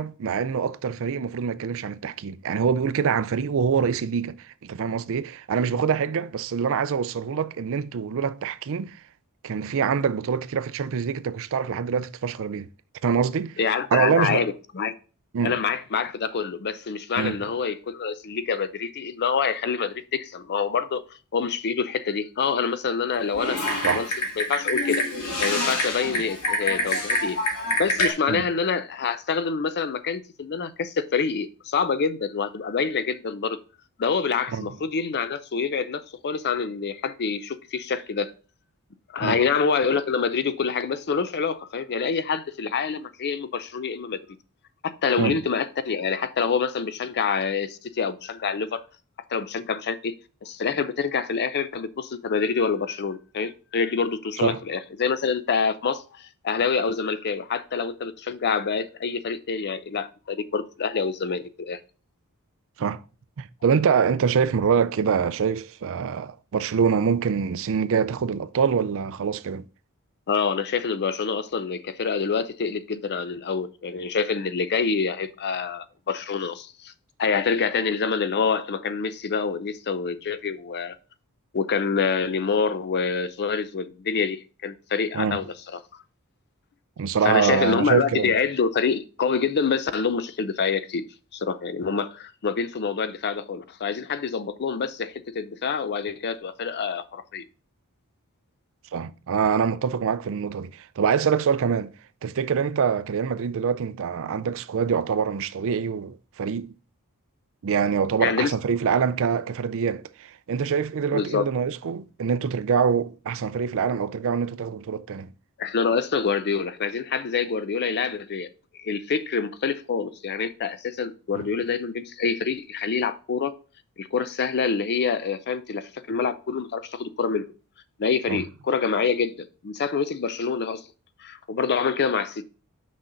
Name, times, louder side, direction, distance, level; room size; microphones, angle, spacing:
voice 1, 0.0-4.4 4.6-9.0 9.4-12.7 13.0-13.6 13.9-14.4 15.3-15.6 17.2-17.4 23.8-24.0 28.3-28.4 34.5-34.6 39.2-39.4 45.2-45.4 54.4-54.6 62.8-63.0 63.4-69.6 85.1-85.4 87.0-88.3 98.9-101.9 102.2-106.7 107.6-115.3 121.4-121.5 128.3-128.4, right 6 dB, 65° right, 0.4 m, -25 dB
voice 2, 13.6-14.9 15.4-21.0 21.3-24.1 24.4-25.0 25.4-27.4 27.8-33.6 34.0-38.3 39.1-44.2 44.8-48.8 49.3-50.1 50.4-61.8 70.3-76.9 77.2-81.0 81.5-85.5 85.7-85.8 87.2-91.0 91.3-97.4 108.2-108.5 111.1-111.4 115.6-118.5 118.8-123.5 124.0-127.4 128.0-130.8 131.2-132.4, left 5 dB, 50° left, 0.5 m, -26 dB
Typing, 23.3-28.1, left 1 dB, 90° left, 2.2 m, -26 dB
6.3 x 5.6 x 3.9 m
head